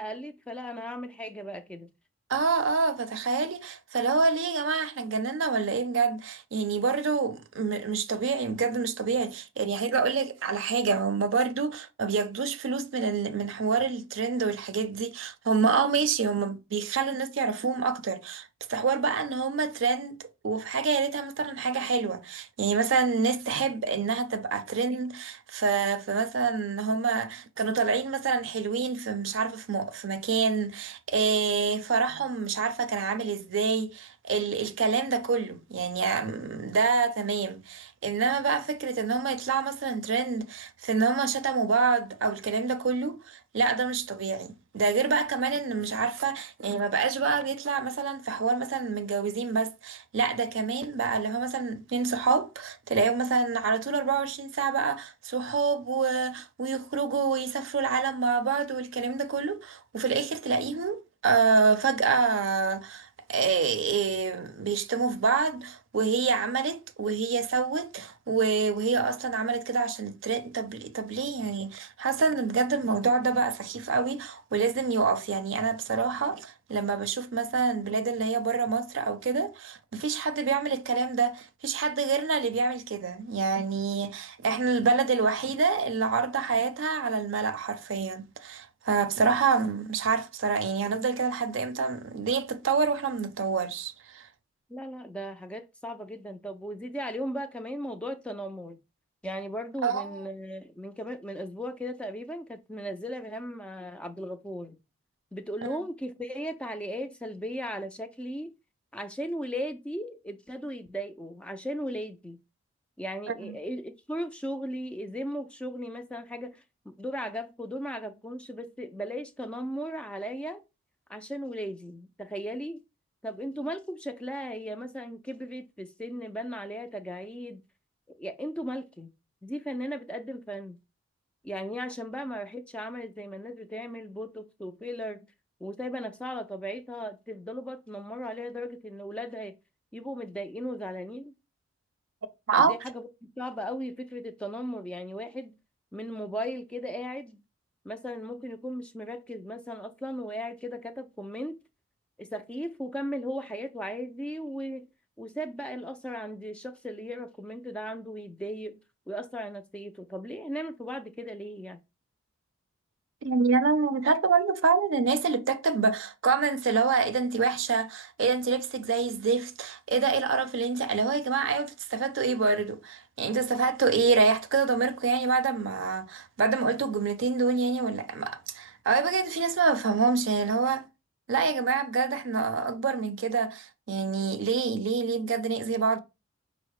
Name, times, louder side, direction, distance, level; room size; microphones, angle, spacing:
voice 1, 0.0-1.9 94.7-98.8 99.2-104.8 105.3-108.5 108.9-112.4 113.0-120.6 121.1-122.8 123.2-127.6 128.1-129.1 129.4-130.8 131.4-135.3 135.6-139.6 139.9-141.3 142.6-145.6 145.9-147.4 147.8-151.6 152.2-154.9 155.2-158.8 159.1-161.8, equal, 5° left, 0.3 m, -37 dB
voice 2, 2.3-20.2 20.4-94.2 99.8-100.1 113.4-113.5 142.5-142.8 163.2-180.8 181.3-186.0, right 5 dB, 70° right, 0.5 m, -27 dB
5.3 x 2.1 x 4.7 m
head